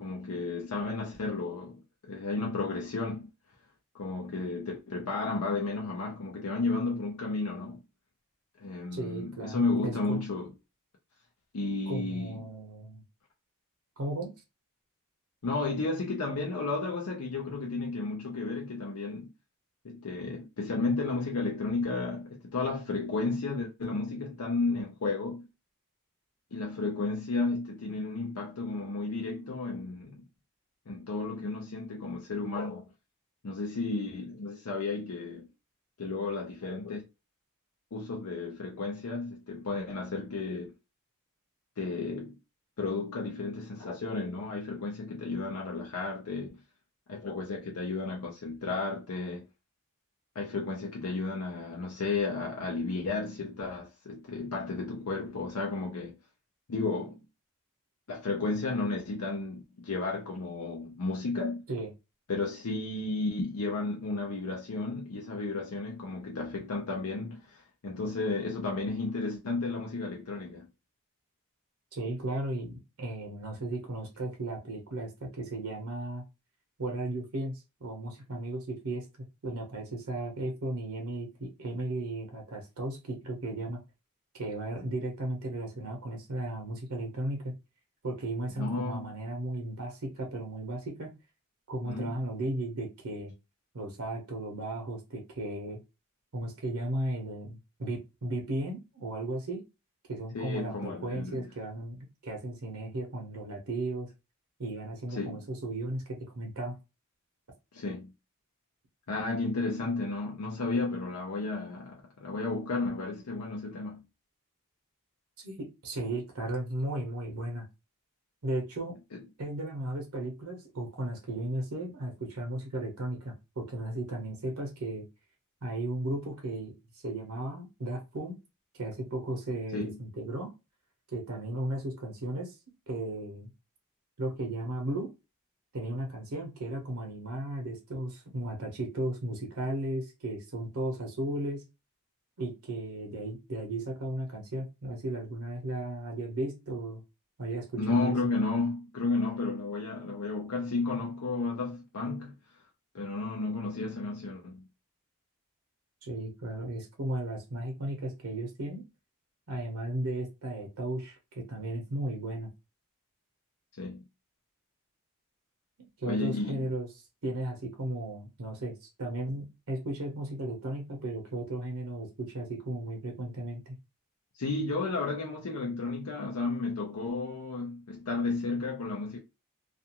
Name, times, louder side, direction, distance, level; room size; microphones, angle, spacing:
voice 1, 0.0-1.8 2.1-3.3 3.9-7.8 8.6-10.5 11.5-12.4 15.4-19.3 19.8-25.5 26.5-30.2 30.9-32.8 33.4-35.5 36.0-37.1 37.9-40.7 41.8-42.4 42.8-46.6 47.1-49.4 50.4-56.2 56.7-57.2 58.1-61.6 62.3-70.7 88.6-89.1 91.8-92.2 100.3-101.5 105.2-105.4 107.7-108.1 109.1-114.0 119.1-119.2 129.7-130.0 147.8-152.3 152.9-154.6 163.8-164.0 166.1-166.7 174.4-179.2, left 3 dB, 80° left, 0.6 m, -33 dB
voice 2, 8.9-10.2 11.9-13.0 14.0-14.4 61.7-61.9 71.9-76.2 76.8-79.1 79.4-83.8 84.3-87.5 88.0-91.1 91.7-93.3 93.7-95.8 96.3-99.6 100.1-104.1 104.6-106.8 115.4-117.7 118.4-118.9 119.4-125.0 125.6-126.7 127.0-128.3 128.8-130.5 131.1-132.6 132.9-133.5 134.2-135.1 135.7-141.6 142.4-147.0 147.4-148.2 156.0-158.8 159.5-162.5 165.8-166.9 167.2-173.7, right 1 dB, 65° right, 0.8 m, -35 dB
2.5 x 2.3 x 2.8 m
head